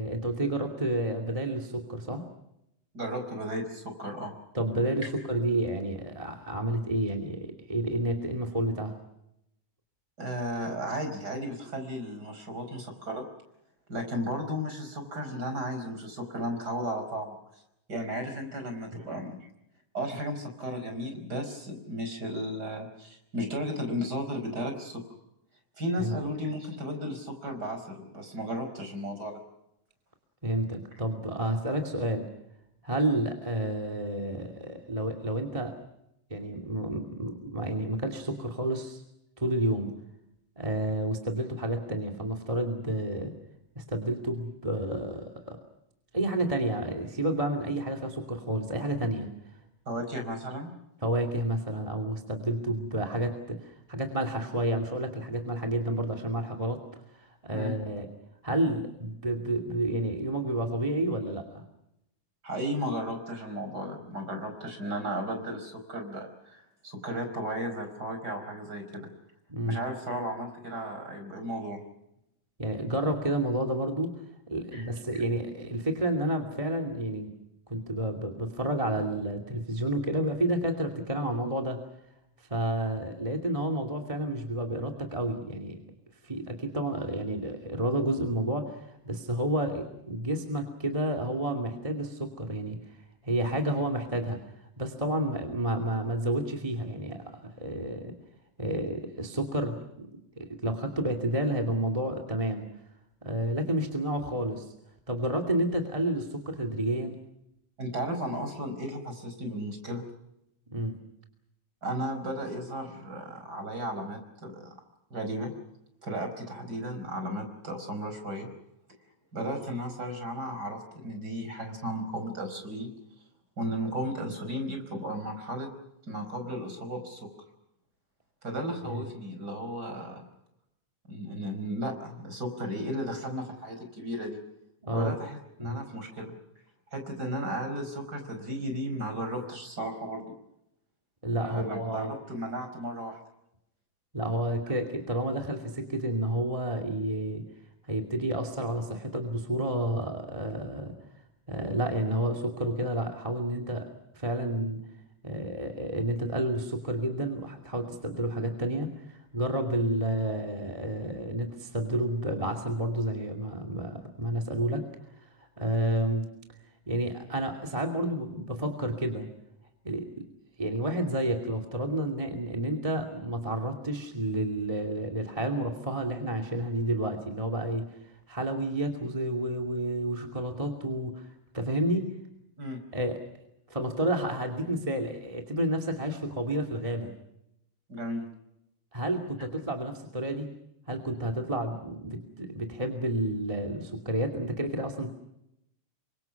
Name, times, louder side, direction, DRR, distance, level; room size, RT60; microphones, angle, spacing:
voice 1, 0.0-2.2 4.5-9.0 26.0-26.1 30.4-32.3 32.8-35.7 36.3-39.0 39.4-39.9 40.6-43.3 43.8-45.6 46.1-49.3 51.0-56.8 57.2-58.1 58.4-61.6 69.5-69.8 72.6-74.1 74.5-77.3 77.7-81.8 82.5-85.8 86.2-93.0 93.2-94.4 94.8-98.1 98.6-100.1 100.4-102.7 103.2-104.7 105.1-107.2 110.7-111.0 128.9-129.1 134.8-135.1 135.6-135.8 141.2-142.1 144.1-147.4 147.9-150.9 151.5-153.9 154.1-154.8 155.2-164.8 165.4-166.3 166.9-169.3 169.8-170.2 170.6-178.0 178.3-181.3 181.5-182.1 182.9-183.2 183.7-187.1 188.9-190.5 190.9-195.1, right 1 dB, 10° right, 3 dB, 2.0 m, -30 dB
voice 2, 2.9-4.3 5.0-5.1 10.2-13.2 13.9-17.4 17.9-19.4 19.9-25.0 25.8-29.4 49.9-50.7 57.5-57.7 62.4-69.1 69.6-71.8 74.7-74.9 107.8-110.0 111.8-114.7 115.1-115.5 116.0-118.5 119.3-122.9 123.6-125.7 126.1-127.3 128.4-130.2 131.1-134.4 134.9-136.3 136.9-140.3 141.3-143.2 182.6-182.8 187.9-188.3, equal, 30° right, 6 dB, 5.3 m, -34 dB
29.0 x 25.0 x 5.9 m, 0.82 s
omnidirectional pair, 3.8 m